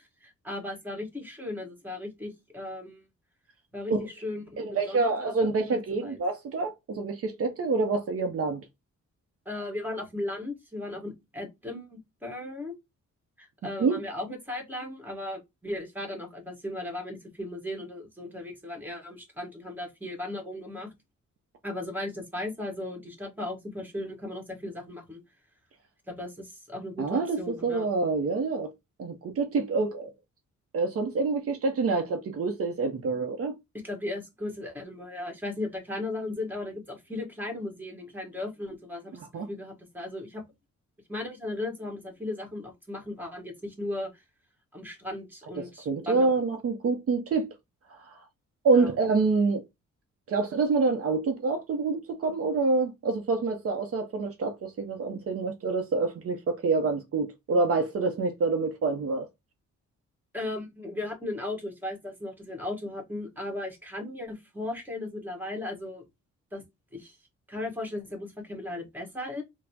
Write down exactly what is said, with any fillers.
Aber es war richtig schön. Also es war richtig, ähm, war Und richtig schön. in welcher, also in welcher Gegend warst du da? Also welche Städte oder warst du eher im Land? Äh, wir waren auf dem Land, wir waren auch in Edinburgh. Äh, mhm. waren wir auch eine Zeit lang, aber wir, ich war dann auch etwas jünger, da waren wir nicht so viel Museen und so unterwegs, wir waren eher am Strand und haben da viel Wanderung gemacht. Aber soweit ich das weiß, also die Stadt war auch super schön, da kann man auch sehr viele Sachen machen. Ich glaube, das ist auch eine gute ah, Option. Das ist aber, ja, ja, ein guter Tipp. Äh, sonst irgendwelche Städte? Nein, ich glaube, die größte ist Edinburgh, oder? Ich glaube, die erste größte ist Edinburgh, ja. Ich weiß nicht, ob da kleine Sachen sind, aber da gibt es auch viele kleine Museen in kleinen Dörfern und sowas. Habe ich das Gefühl gehabt, dass da, also ich habe Ich meine mich daran erinnert zu haben, dass da viele Sachen auch zu machen waren, jetzt nicht nur am Strand. Das und Das klingt ja nach einem guten Tipp. Und ja. ähm, glaubst du, dass man da ein Auto braucht, um rumzukommen? Oder, also falls man jetzt da außerhalb von der Stadt was sich was ansehen möchte, oder ist der öffentliche Verkehr ganz gut? Oder weißt du das nicht, weil du mit Freunden warst? Ähm, wir hatten ein Auto, ich weiß das noch, dass wir ein Auto hatten, aber ich kann mir vorstellen, dass mittlerweile, also dass ich kann mir vorstellen, dass der Busverkehr mittlerweile besser ist.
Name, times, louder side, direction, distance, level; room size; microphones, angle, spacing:
voice 1, 0.0-3.0 3.7-6.2 9.4-12.7 13.4-20.9 21.6-25.2 26.1-27.9 33.8-39.2 39.5-40.4 41.1-44.2 44.7-46.3 48.7-48.9 60.3-66.0 66.5-66.6 66.9-67.2 67.5-69.4, left 2 dB, 5° right, 1.2 m, -36 dB
voice 2, 4.6-8.6 13.8-14.0 27.0-28.7 29.0-30.1 30.7-33.5 39.2-39.5 45.6-47.5 47.9-48.2 48.6-49.6 50.3-59.3, right 4 dB, 50° right, 0.6 m, -27 dB
4.0 x 2.0 x 2.7 m
cardioid pair, 85°, 30 cm